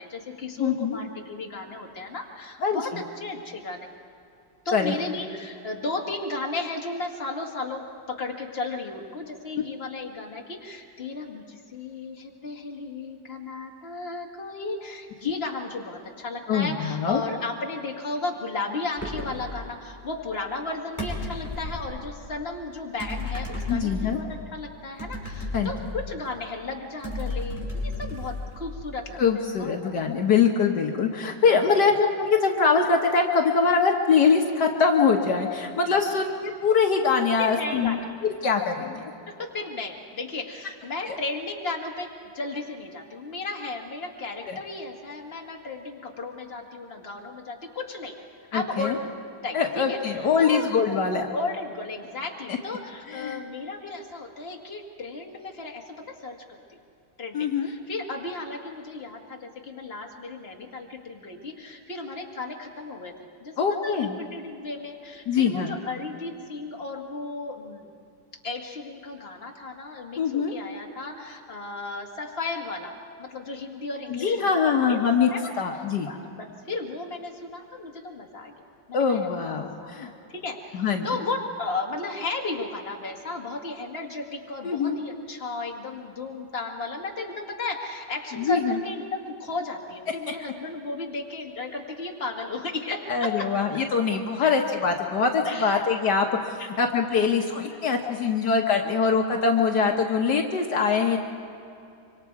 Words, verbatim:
जैसे हुँ, किशोर हुँ। कुमार जी के भी गाने होते हैं ना, हाँ बहुत जी, अच्छे-अच्छे गाने। तो मेरे करेक्ट। भी अ, दो तीन गाने हैं जो मैं सालों-सालों पकड़ के चल रही हूँ उनको, जैसे हुँ, ये वाला एक गाना है कि तेरा मुझसे है पहले का नाता कोई, ये गाना मुझे बहुत अच्छा लगता ओह है। वाओ! और आपने देखा होगा गुलाबी आँखें वाला गाना, वो पुराना वर्ज़न भी अच्छा लगता है और जो सनम जो बैंड है उसका भी जी मुझे हाँ, बहुत अच्छा लगता है, है ना? हाँ तो जी। कुछ गाने हैं लग जा गले, ये सब बहुत खूबसूरत लगते हैं, बहुत खूबसूरत पसंद गाने, है। बिल्कुल, बिल्कुल। फिर मतलब ऐसा होता है ना कि जब ट्रैवल करते टाइम कभी-कभार अगर प्लेलिस्ट खत्म हो जाए, मतलब सुन के पूरे ही गाने फिर अ, नए सुन गाने। फिर क्या करेंगे? फिर नहीं, देखिए मैं ट्रेंडिंग गानों पे जल्दी से नहीं जाती हूँ। मेरा है, मेरा ओके, कैरेक्टर ही ऐसा है, मैं ना ट्रेंडिंग कपड़ों में जाती हूँ, ना गानों में जाती हूँ, कुछ नहीं। I am okay, old type, अ, ठीक है? ओके, तो ओल्ड इज़ गोल्ड वाला। Old is gold, exactly. तो अ, मेरा फिर ऐसा होता है कि ट्रेंड में फिर ऐसे पता है सर्च करती हूँ, हुँ, ट्रेंडिंग। हुँ। फिर अभी हालाँकि मुझे याद था जैसे कि मैं लास्ट मेरी नैनीताल की ट्रिप गई थी, फिर हमारे गाने खत्म हो गए थे। जैसे होता है ना ओके, रिपिटेटिव वे में, जी फिर वो हाँ। जो अरिजीत सिंह और वो उम एड शीरन का गाना था ना, हुँ, मिक्स हुँ। होके आया था आ, सफायर वाला, मतलब जो हिंदी और जी इंग्लिश हाँ, मिक्स हाँ, हाँ, करके, हाँ, है मिक्स ना? था। जी। ब- बस फिर वो मैंने सुना और मुझे तो मजा आ गया। मैंने ओह कहा वाओ! बस, ठीक है। हाँ तो जी। वो अ, मतलब है भी वो गाना वैसा बहुत ही एनर्जेटिक और हुँ, हुँ। बहुत ही अच्छा एकदम धूम तान वाला। मैं तो एकदम पता है एक्शन जी कर हाँ। करके एकदम खो जाती है, फिर मेरे हस्बैंड वो भी देख के एंजॉय करते कि ये पागल हो गई है। अरे वाह! ये तो नहीं, बहुत अच्छी बात है, बहुत अच्छी बात है कि आप अपने प्लेलिस्ट को इतने अच्छे से एन्जॉय करते हैं और वो खत्म हो जाए तो जो लेटेस्ट आए हैं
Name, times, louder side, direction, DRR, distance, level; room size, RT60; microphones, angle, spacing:
voice 1, 0.0-3.9 4.7-29.2 29.5-30.0 36.1-36.2 37.4-38.1 39.3-42.1 42.3-48.2 48.5-49.1 49.4-51.0 51.3-56.4 57.2-67.9 68.4-74.6 74.9-75.0 75.3-78.5 78.9-79.5 79.8-93.5 94.4-94.5 95.4-95.8 96.6-96.7 97.7-97.8 98.8-99.0, left 3 dB, 35° left, 0 dB, 2.1 m, -34 dB
voice 2, 0.6-1.0 2.6-3.0 4.7-4.9 16.5-17.2 23.7-24.2 25.5-25.7 29.2-38.0 38.4-39.0 41.1-41.2 44.5-44.6 48.5-49.0 49.5-51.3 52.5-52.6 53.1-53.4 57.3-57.7 63.6-64.2 65.3-65.8 70.2-70.5 74.1-75.3 75.6-76.1 78.9-80.1 80.7-81.1 84.6-85.0 88.4-88.8 93.1-101.2, left 5 dB, 70° left, 2 dB, 1.7 m, -23 dB
Apple fall and rolling, 19.0-19.5 21.0-21.9 23.0-24.2 25.0-26.4 27.0-28.9, left 2 dB, 10° left, 5.6 m, -33 dB
25.5 x 25.0 x 4.7 m, 2.6 s
omnidirectional pair, 1.9 m